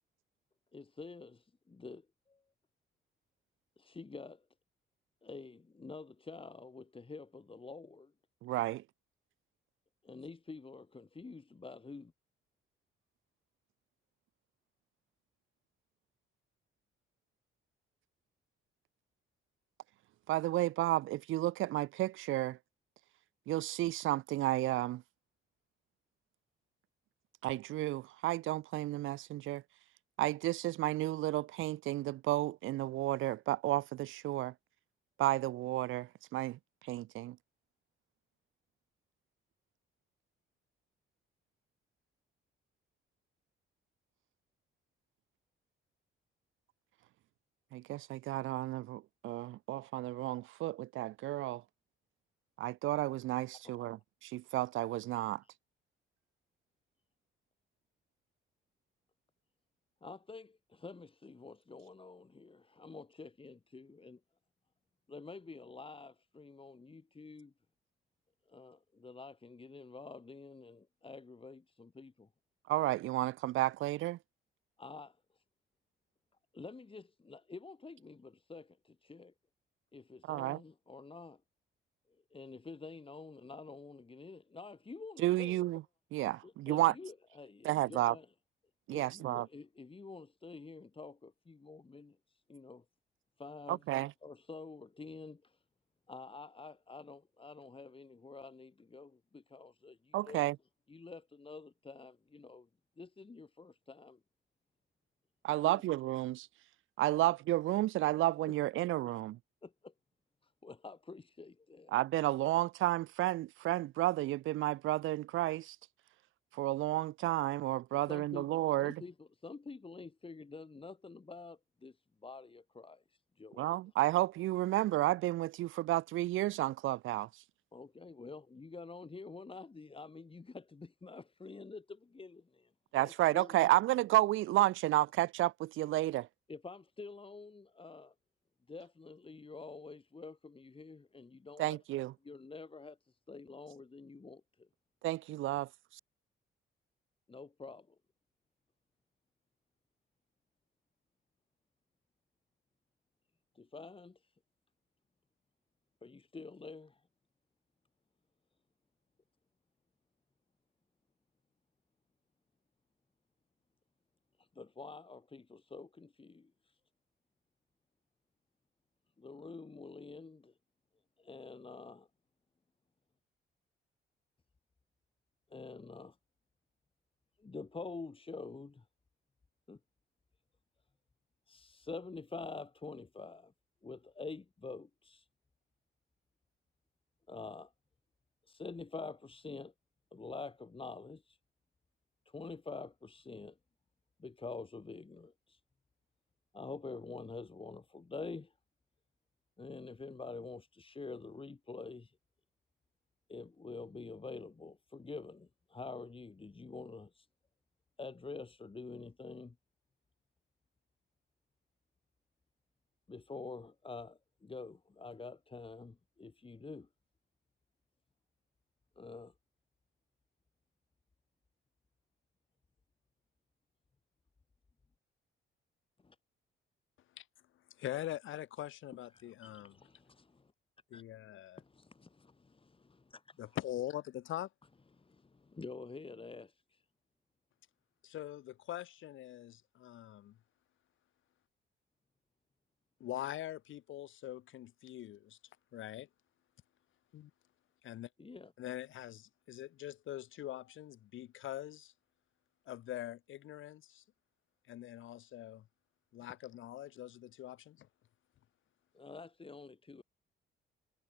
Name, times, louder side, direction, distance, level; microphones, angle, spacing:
voice 1, 0.7-2.4 3.8-4.5 5.2-8.1 10.0-12.1 53.6-53.7 55.4-55.5 60.0-64.2 65.1-67.5 68.5-72.3 74.8-75.4 76.5-79.3 79.9-81.4 82.3-85.6 86.4-88.3 88.9-92.8 93.4-93.8 94.2-95.6 96.1-100.5 100.9-102.7 103.0-104.2 105.6-105.8 109.6-109.9 110.4-111.9 117.9-123.8 127.7-132.7 133.0-133.8 136.5-138.1 138.7-141.8 142.2-144.7 147.3-148.0 153.5-154.3 156.0-157.0 164.4-166.8 169.2-170.6 171.2-172.1 175.5-176.2 177.4-178.9 179.7-179.8 181.5-183.5 183.8-185.3 187.3-187.7 188.5-189.7 190.1-191.4 192.2-193.6 194.2-195.6 196.5-198.5 199.6-202.2 203.3-207.3 208.0-209.6 213.1-216.9 219.0-219.3 226.0-226.2 229.1-230.5 230.9-231.0 231.6-233.6 235.0-236.8 248.2-248.5 258.9-260.0, left 4 dB, 25° left, 4.7 m, -48 dB
voice 2, 8.4-8.8 20.3-22.6 23.5-25.0 27.4-29.6 30.2-34.5 35.2-36.6 36.9-37.4 47.7-51.6 52.6-55.4 72.7-74.2 80.3-80.6 85.2-85.8 86.1-86.9 87.6-88.1 88.9-89.5 93.7-94.1 100.1-100.6 105.4-106.5 107.0-109.4 111.9-115.8 116.5-119.0 123.6-127.3 132.9-136.3 141.6-142.1 145.0-145.7, right 16 dB, 85° right, 0.8 m, -32 dB
voice 3, 227.8-229.7 230.9-231.6 233.4-234.5 238.0-240.3 243.0-245.4 245.7-246.1 247.1-247.3 247.8-248.1 248.6-251.9 252.7-254.0 254.7-255.6 256.1-257.9, left 13 dB, 80° left, 3.0 m, -43 dB
cardioid pair, 90°, 20 cm